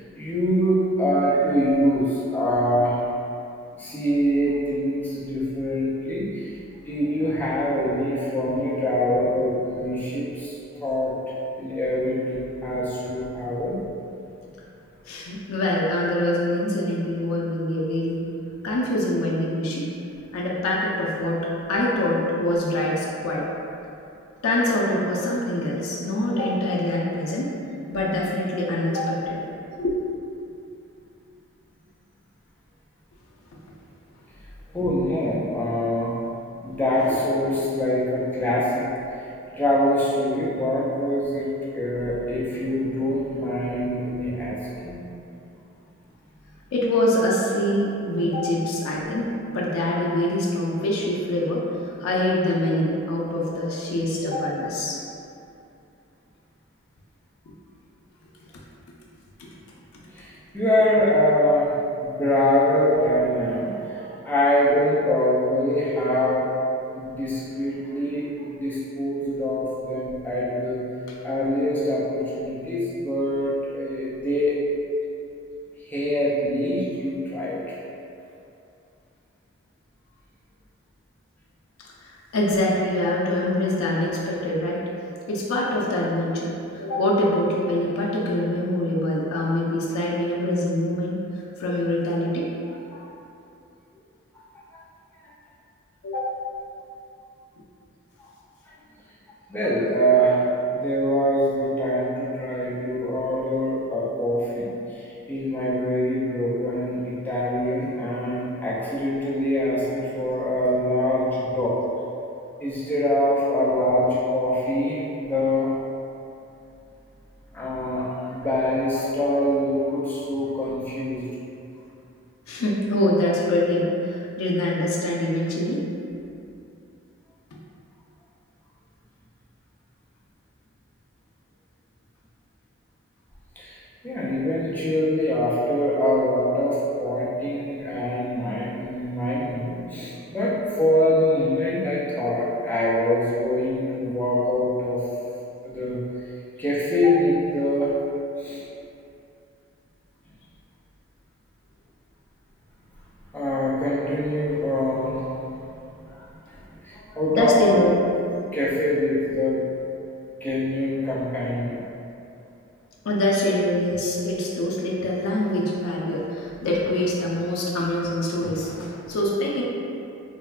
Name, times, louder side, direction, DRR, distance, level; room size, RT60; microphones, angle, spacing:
voice 1, 0.2-3.0 3.8-6.5 6.8-10.5 10.8-11.1 11.5-13.8 34.7-36.1 36.6-38.8 39.2-39.3 39.6-45.0 49.0-49.2 60.1-61.7 62.0-66.5 66.9-70.9 71.2-74.6 75.9-77.6 92.7-93.0 94.7-94.8 98.2-98.3 99.5-100.4 100.7-111.8 112.6-115.7 117.5-121.3 133.6-145.0 145.6-146.0 146.6-148.0 148.4-148.6 153.3-155.3 155.7-155.8 156.1-157.6 158.4-159.6 160.4-161.8, left 1 dB, 10° left, -7 dB, 0.4 m, -24 dB
voice 2, 15.1-18.3 18.6-19.9 20.3-23.5 24.4-27.5 27.9-29.4 29.7-30.0 37.0-37.2 46.7-51.6 52.0-55.0 82.0-84.8 85.3-91.2 91.6-92.5 96.0-96.3 122.5-125.8 147.0-147.2 157.3-157.9 163.0-169.6, left 1 dB, 85° left, -4 dB, 0.4 m, -24 dB
3.3 x 2.1 x 2.3 m, 2.7 s
head